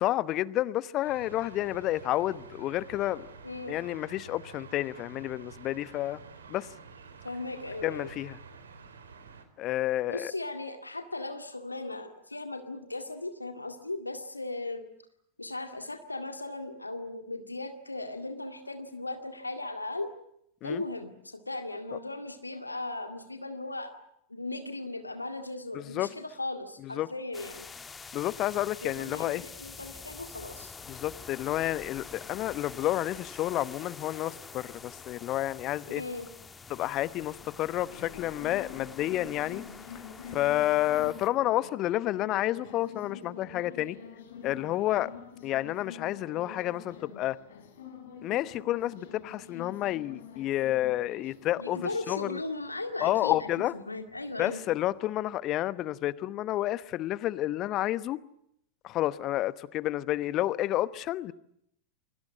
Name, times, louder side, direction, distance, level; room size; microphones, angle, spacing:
voice 1, 0.0-3.3 3.7-6.2 6.5-6.7 7.8-8.4 9.6-10.3 20.6-20.8 25.7-26.1 26.9-27.1 28.1-29.4 30.9-36.0 36.7-39.6 40.3-44.0 44.4-45.1 45.4-47.4 48.2-52.4 53.0-53.7 54.4-58.2 58.8-61.3, left 14 dB, 35° left, 1.0 m, -30 dB
sound 1, 1.0-9.4, right 5 dB, 70° right, 3.9 m, -49 dB
voice 2, 3.4-3.8 7.2-8.1 10.1-14.9 15.4-20.1 20.6-24.0 24.3-27.7 28.8-30.7 35.9-36.3 51.6-54.6, left 2 dB, 80° left, 2.0 m, -37 dB
sound 2, 27.3-41.3, left 5 dB, 15° left, 1.6 m, -47 dB
sound 3, 37.8-55.4, left 6 dB, 60° left, 5.2 m, -48 dB
29.0 x 23.5 x 7.4 m
figure-of-eight pair, 90°, 0 cm